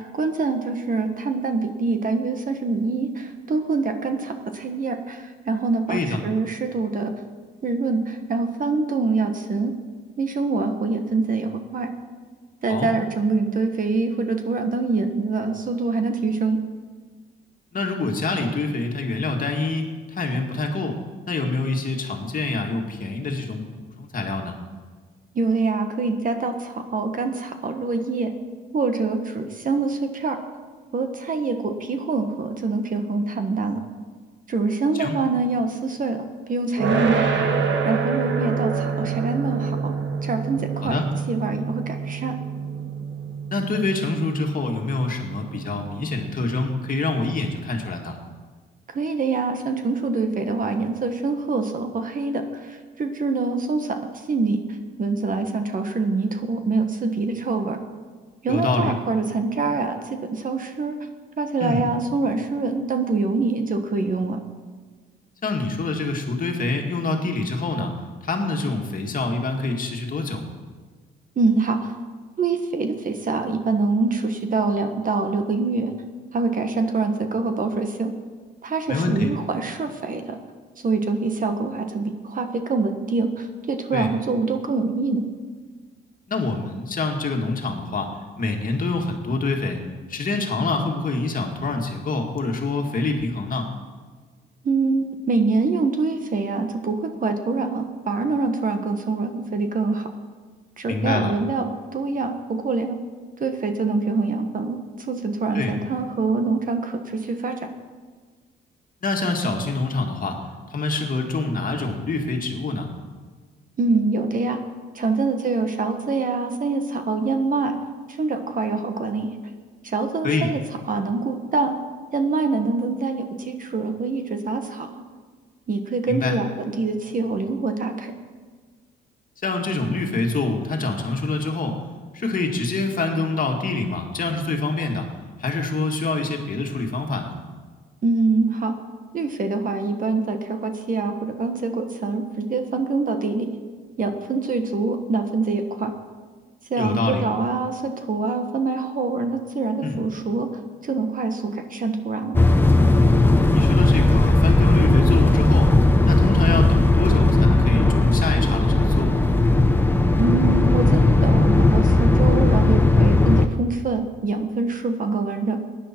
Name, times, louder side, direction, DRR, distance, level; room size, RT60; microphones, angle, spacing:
voice 1, 0.0-7.1 7.6-9.7 10.2-11.9 12.6-16.6 25.3-28.3 28.7-30.4 30.9-33.8 34.5-37.2 37.8-39.9 40.2-40.9 41.3-42.4 48.9-54.6 55.0-57.8 58.4-61.0 61.4-64.4 71.4-71.9 72.4-75.9 76.3-78.1 78.6-80.4 80.8-85.2 94.6-100.1 100.8-103.0 103.4-107.7 113.8-114.6 114.9-117.8 118.1-119.3 119.8-120.6 120.9-121.8 122.1-125.0 125.7-128.1 138.0-138.7 139.1-143.5 144.0-145.9 146.7-150.5 150.8-152.4 160.2-165.7, right 3 dB, 45° right, 6 dB, 1.4 m, -25 dB
voice 2, 5.9-6.2 12.7-12.9 17.7-19.9 20.1-21.0 21.3-23.7 24.0-24.6 35.0-35.2 40.8-41.1 43.5-48.2 58.5-58.9 61.6-61.8 65.4-67.9 68.2-70.4 78.9-79.3 83.9-84.1 86.3-89.8 90.1-93.7 100.9-101.3 105.5-105.7 109.0-110.4 110.7-112.9 120.2-120.5 126.1-126.4 129.4-131.8 132.1-135.1 135.4-137.3 146.8-147.2 149.8-150.0 153.5-155.7 156.1-159.3, left 3 dB, 45° left, 3 dB, 2.0 m, -26 dB
sound 1, 36.8-47.7, right 5 dB, 65° right, 1.4 m, -28 dB
sound 2, 152.3-163.5, left 2 dB, 10° left, 0.9 m, -17 dB
16.0 x 10.0 x 4.5 m, 1.5 s
cardioid pair, 90°, 20 cm